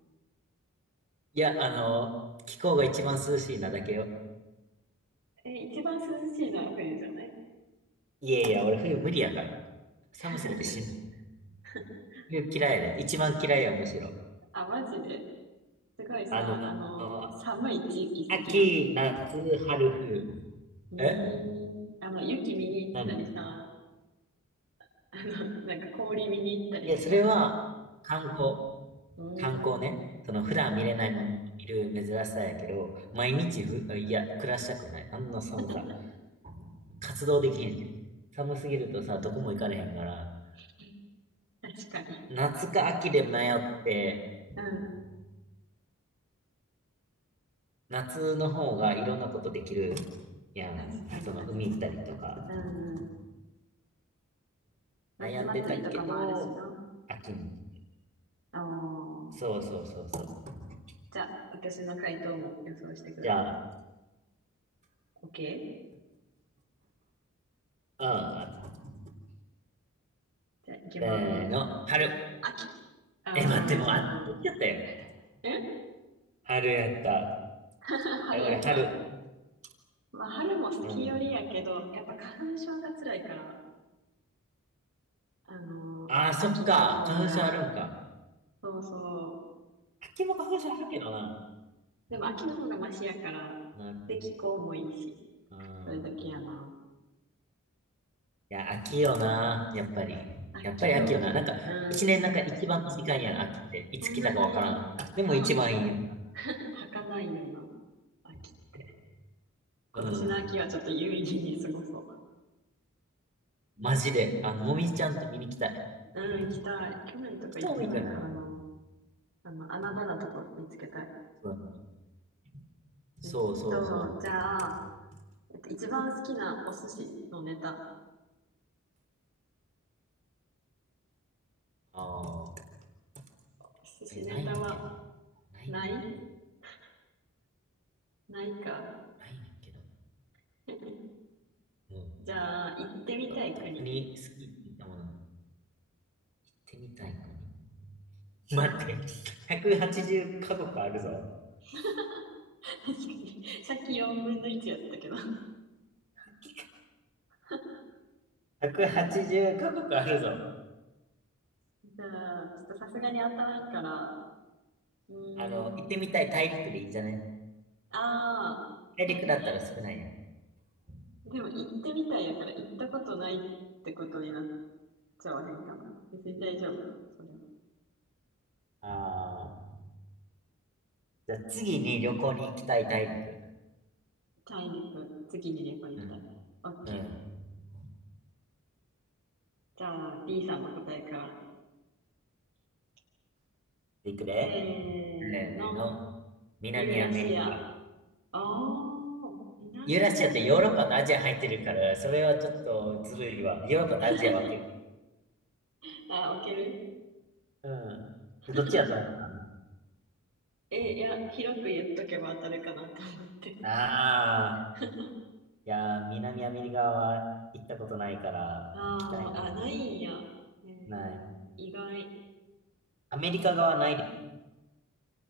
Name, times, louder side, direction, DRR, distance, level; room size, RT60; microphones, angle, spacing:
voice 1, 1.3-2.1 2.5-4.1 8.2-9.5 10.2-10.9 12.3-14.1 16.3-16.7 17.0-17.3 18.3-20.3 21.0-21.2 22.9-23.1 26.9-27.5 28.0-28.6 29.4-29.9 30.3-35.7 36.4-37.8 38.4-40.2 42.3-44.2 47.9-50.0 50.6-50.8 51.1-53.0 55.2-56.5 57.2-57.5 59.4-60.8 63.2-63.5 68.0-68.9 71.0-72.1 73.3-74.0 74.4-74.8 76.5-77.3 78.3-78.9 80.8-81.1 86.1-87.9 90.2-91.3 93.8-93.9 95.5-95.9 98.5-106.0 109.9-110.3 113.8-115.7 117.6-118.4 121.4-121.6 123.2-124.1 131.9-132.5 134.1-134.6 135.5-135.9 139.2-139.4 141.9-142.1 143.8-144.1 144.4-144.5 144.8-145.1 146.7-147.5 148.5-151.2 156.4-156.6 158.6-160.4 165.4-167.2 169.0-170.1 170.9-171.0 178.8-179.5 181.3-183.3 186.0-186.2 186.8-187.1 194.0-194.5 195.2-195.9 196.6-197.6 199.9-204.4 207.6-208.0 208.5-209.4 213.6-214.6 215.7-217.2 217.5-218.7 219.1-219.3 220.9-221.2 223.1-224.0, right 2 dB, 35° right, 5 dB, 4.0 m, -30 dB
voice 2, 5.4-7.3 10.2-10.8 11.6-11.8 12.1-12.3 14.5-15.2 16.0-17.1 17.4-18.7 20.9-23.7 25.1-27.2 29.2-29.9 35.7-35.9 40.6-40.9 41.6-42.2 44.6-44.9 50.7-51.8 52.5-53.0 55.2-56.7 58.5-59.3 61.1-63.3 65.3-65.6 70.7-71.5 72.0-72.1 72.4-72.7 73.2-74.3 74.8-74.9 75.4-75.6 77.8-78.9 80.1-83.6 85.5-86.1 86.4-87.5 88.6-89.3 92.1-93.5 94.1-95.0 95.9-96.7 100.5-101.2 101.7-102.1 104.0-104.7 105.2-105.5 106.3-107.7 108.2-108.3 109.9-112.0 116.1-118.6 119.4-121.0 123.2-123.3 123.7-124.7 125.5-127.8 134.0-134.8 135.7-136.0 136.6-136.8 138.3-138.9 140.7-140.9 142.2-143.8 151.6-152.2 152.6-155.3 157.5-157.8 161.8-164.1 165.1-165.8 167.9-168.6 169.1-169.2 169.4-169.5 171.2-173.4 173.8-174.4 175.2-175.8 176.2-176.8 177.2-177.4 184.5-186.2 186.6-187.0 189.8-191.3 194.4-195.8 196.8-197.5 198.3-200.5 204.0-204.3 205.8-206.7 208.5-208.8 210.7-213.5 214.8-215.1 218.7-220.2 220.6-222.0, right 2 dB, 70° right, -1 dB, 4.8 m, -35 dB
29.5 x 28.5 x 6.4 m, 1.0 s
head